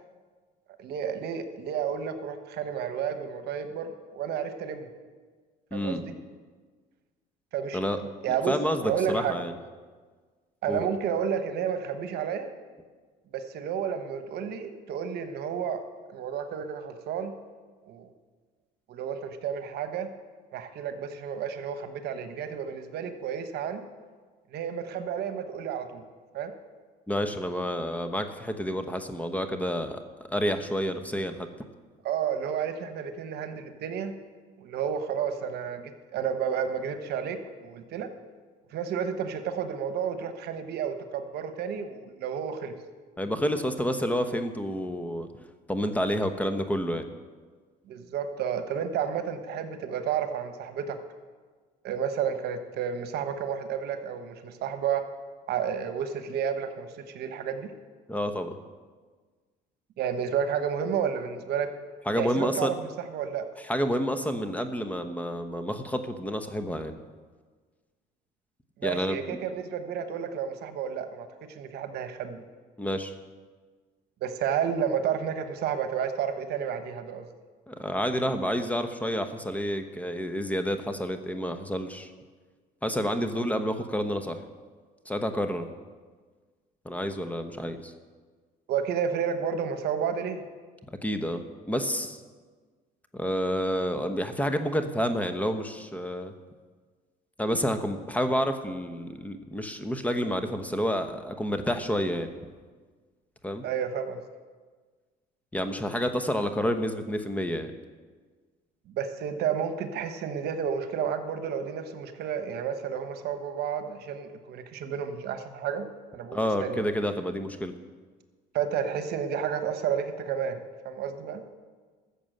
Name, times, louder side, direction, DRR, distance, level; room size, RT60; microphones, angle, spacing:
voice 1, 0.8-4.9 5.7-6.1 7.5-8.5 8.8-9.4 10.6-12.5 13.3-15.8 16.1-17.3 17.9-18.1 18.9-20.1 20.5-23.9 24.5-26.0 26.3-26.5 32.0-34.1 34.6-38.1 38.7-42.7 47.9-51.0 51.8-55.0 55.5-57.7 60.0-61.7 62.2-63.4 68.8-72.4 74.2-77.2 88.7-90.4 103.6-104.2 108.9-116.9 118.5-120.6 120.8-121.4, right 7 dB, 75° right, 9 dB, 1.2 m, -31 dB
voice 2, 5.7-6.0 7.7-8.0 8.5-9.5 10.7-10.9 27.1-30.0 30.3-31.5 43.2-45.3 45.7-47.1 58.1-58.6 62.1-62.7 63.6-67.0 68.8-69.4 72.8-73.1 77.7-82.1 82.8-84.4 85.1-85.7 86.8-87.9 91.0-91.4 91.7-92.2 93.1-96.3 97.4-102.3 103.4-103.6 105.5-107.7 116.3-117.7, equal, 10° left, 8 dB, 1.0 m, -29 dB
14.0 x 7.0 x 7.8 m, 1.5 s
cardioid pair, 110°, 17 cm